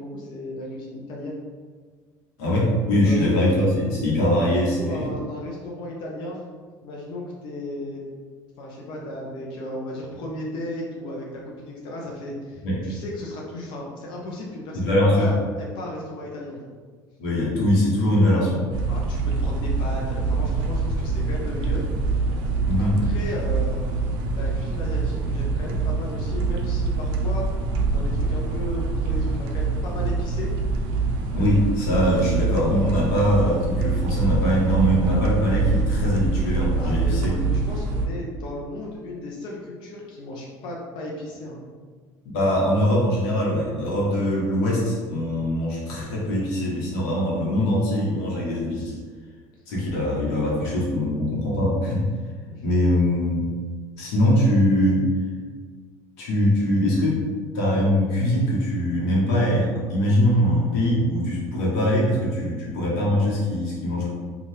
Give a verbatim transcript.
où c'est la cuisine italienne. Ah ouais? Oui, je suis d'accord avec toi, c'est c'est hyper Par varié, exemple, c'est... un, un restaurant italien, imaginons que t'es, enfin, je sais pas, t'es avec, euh, on va dire, premier date ou avec ta copine, et cetera. Ça fait, Oui. tu sais que ce sera toujours, enfin, c'est impossible qu'une Une personne valeur sûre. aime pas un restaurant italien, tu vois. Oui, il y a tout, oui, c'est toujours une valeur sûre. Voilà, tu peux te prendre des pâtes. Enfin, moi, franchement, je trouve que c'est quand même le mieux. Mhm. Après, euh, la cuisine asiatique, j'aime quand même pas mal aussi, même si parfois, dans les trucs un peu, je trouve qu'ils sont quand même pas mal épicés. Oui, ça, je suis d'accord. Nous, on n'a pas, en tant que Français, on n'a pas énormément, on n'a pas le palais qui est très habitué en Ah, produits mais épicés. nous, je pense qu'on est dans le monde une des seules cultures qui mange pas, pas épicé, hein. Bah, en Europe en général, ouais. En Europe de l'Ouest, on mange très peu épicé, mais sinon, vraiment, dans le monde entier, ils mangent avec des épices. C'est qu'il a, il doit y avoir quelque chose qu'on ne comprend pas. Mais euh, sinon, tu, tu, tu, est-ce que tu as une cuisine que tu n'aimes pas? Et, imaginons un pays où tu ne pourrais pas aller parce que tu ne pourrais pas manger ce qu'ils ce qu'ils mangent.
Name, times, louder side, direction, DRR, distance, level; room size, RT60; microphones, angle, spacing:
voice 1, 0.0-1.4 2.9-3.3 4.8-6.4 6.8-8.0 8.6-16.7 18.9-21.8 22.8-27.5 27.9-30.5 36.8-41.6 52.5-52.8, left 1 dB, 60° left, -2 dB, 0.6 m, -35 dB
voice 2, 2.4-5.1 12.6-12.9 14.7-15.3 17.2-18.6 22.7-23.1 28.0-28.1 31.3-37.4 42.2-48.9 49.7-52.1 52.6-53.4 53.9-55.1 56.2-57.2 57.5-64.1, equal, 85° left, -4 dB, 1.0 m, -22 dB
sound 1, 18.7-38.1, right 3 dB, 65° right, 0.4 m, -25 dB
2.7 x 2.4 x 3.3 m, 1.5 s
supercardioid pair, 100°, 9 cm